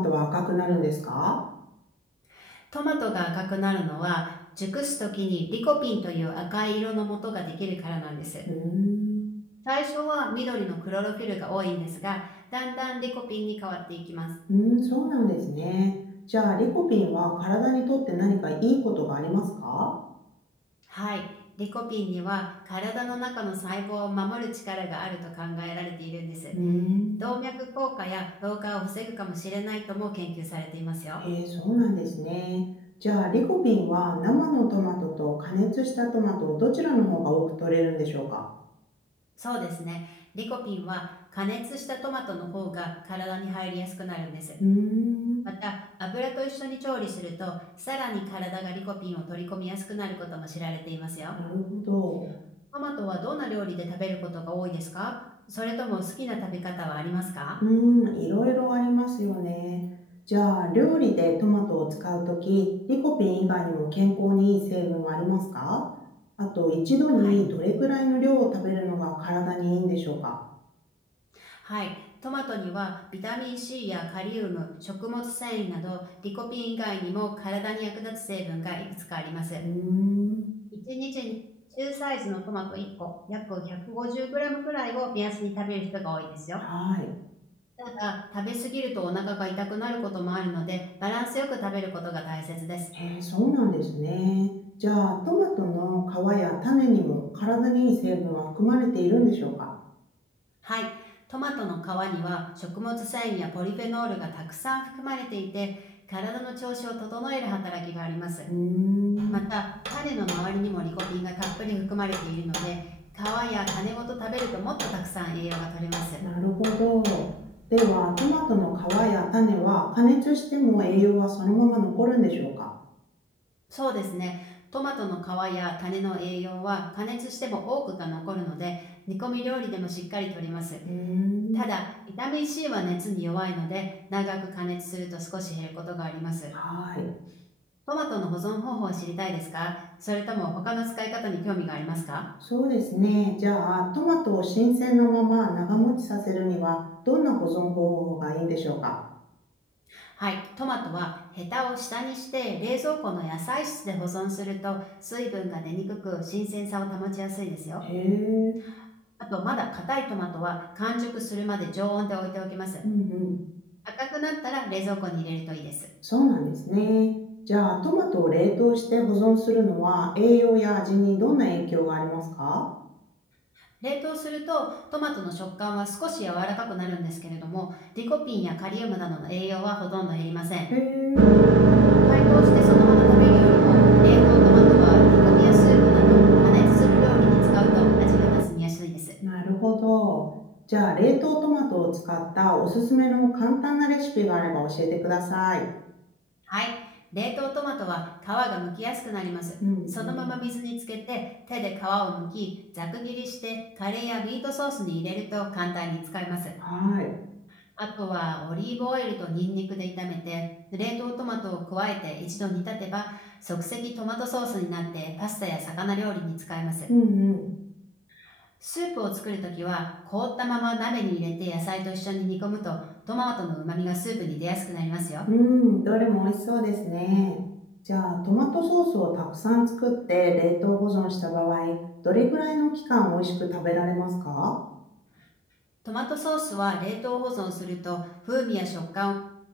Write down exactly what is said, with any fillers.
トは赤くなるんですか？トマトが赤くなるのは、熟す時にリコピンという赤い色の素ができるからなんです。うーん。最初は緑のクロロフィルが多いんですが、だんだんリコピンに変わっていきます。うーん、そうなんですね。じゃあ、リコピンは体にとって何かいいことがありますか？はい。リコピンには体の中の細胞を守る力があると考えられているんです。うーん。動脈硬化や老化を防ぐかもしれないとも研究されていますよ。へえ、そうなんですね。じゃあ、リコピンは生のトマトと加熱したトマト、どちらの方が多く取れるんでしょうか？そうですね。リコピンは加熱したトマトの方が体に入りやすくなるんです。うーん。また、油と一緒に調理すると、さらに体がリコピンを取り込みやすくなることも知られていますよ。なるほど。トマトはどんな料理で食べることが多いですか？それとも好きな食べ方はありますうか？ーん、いろいろありますよね。じゃあ、料理でトマトを使うとき、リコピン以外にも健康にいい成分はありますか？あと、一度はい。にどれくらいの量を食べるのが体にいいんでしょうか？はい。トマトにはビタミン C やカリウム、食物繊維などリコピン以外にも体に役立つ成分がいくつかあります。うーん。いちにちに中サイズのトマトいっこ、約 ひゃくごじゅうグラム くらいを目安に食べる人が多いですよ。はい。ただ、食べ過ぎるとお腹が痛くなることもあるので、バランスよく食べることが大切です。へえ、そうなんですね。じゃあ、トマトの皮や種にも体にいい成分は含まれているんでしょうか？はい。トマトの皮には食物繊維やポリフェノールがたくさん含まれていて、体の調子を整える働きがあります。うーん。また、種の周りにもリコピンがたっぷり含まれているので、皮や種ごと食べるともっとたくさん栄養が取れます。なるほど。では、トマトの皮や種は加熱しても栄養はそのまま残るんでしょうか？そうですね。トマトの皮や種の栄養は加熱しても多くが残るので、煮込み料理でもしっかりとります。うーん。ただ、ビタミン C は熱に弱いので、長く加熱すると少し減ることがあります。はい。トマトの保存方法を知りたいですか？それとも他の使い方に興味がありますか？そうですね。じゃあ、トマトを新鮮なまま長持ちさせるには、どんな保存方法がいいんでしょうか？はい。トマトはヘタを下にして冷蔵庫の野菜室で保存すると水分が出にくく新鮮さを保ちやすいですへよ。え。あと、まだ硬いトマトは完熟するまで常温で置いておきます。うんうん。赤くなったら冷蔵庫に入れるといいです。そうなんですね。じゃあ、トマトを冷凍して保存するのは、栄養や味にどんな影響がありますか？冷凍するとトマトの食感は少し柔らかくなるんですけれども、リコピンやカリウムなどの栄養はほとんど減りませへん。え。解凍してそのまま食べるよりも、冷凍トマトは煮込みやスープなど加熱する料理に使うと味がなじみやすいです。なるほど。じゃあ、冷凍トマトを使ったおすすめの簡単なレシピがあれば教えてください。はい。冷凍トマトは皮が剥きやすくなります。うんそのままうん。水につけて手で皮を剥き、ざく切りしてカレーやミートソースに入れると簡単に使えます。はい。あとはオリーブオイルとニンニクで炒めて、冷凍トマトを加えて一度煮立てば、即席トマトソースになってパスタや魚料理に使えます。うんうん。スープを作るときは凍ったまま鍋に入れて野菜と一緒に煮込むと、トマトの旨味がスープに出やすくなりますよ。うん、どれも美味しそうですね。じゃあ、トマトソースをたくさん作って冷凍保存した場合、どれぐらいの期間美味しく食べられますか？トマトソースは冷凍保存すると風味や食感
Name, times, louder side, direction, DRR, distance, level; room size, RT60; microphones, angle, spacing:
voice 1, 0.0-1.4 8.4-9.3 14.5-16.0 16.3-20.0 26.5-27.2 31.2-32.6 33.0-38.4 44.6-45.4 51.3-52.3 57.6-59.8 60.3-65.9 66.4-70.3 79.6-80.5 86.6-87.1 92.9-94.5 94.8-99.7 108.5-109.4 116.2-117.3 117.7-122.7 130.8-131.6 136.5-137.1 142.5-149.0 157.8-158.6 162.8-163.4 166.0-167.1 167.5-172.7 180.7-181.3 189.2-190.3 190.7-195.6 199.6-200.2 206.6-207.1 216.9-217.5 225.3-227.4 227.9-231.8 232.0-234.6, left 1 dB, 70° left, 1 dB, 1.7 m, -24 dB
voice 2, 2.3-8.4 9.6-14.3 20.9-21.2 21.6-26.5 27.2-31.2 39.4-44.5 45.4-45.7 46.0-51.3 52.7-55.1 55.5-57.6 67.2-67.3 71.3-72.9 73.2-79.6 80.9-81.3 81.7-86.6 87.8-92.8 100.6-108.5 109.3-109.6 109.9-116.2 123.7-130.8 131.5-136.5 137.9-142.2 149.9-157.8 158.6-158.9 159.3-162.8 164.0-165.9 173.6-180.7 182.0-189.1 196.5-199.5 199.9-202.5 202.7-206.5 207.5-210.4 210.7-216.9 218.1-225.3 235.2-235.3 235.8-239.1, left 1 dB, 20° left, 0 dB, 1.0 m, -31 dB
sound 1, 109.2-119.1, right 2 dB, 40° right, 1.4 m, -37 dB
sound 2, 181.2-188.4, right 3 dB, 90° right, 0.5 m, -15 dB
10.5 x 4.6 x 4.4 m, 0.76 s
head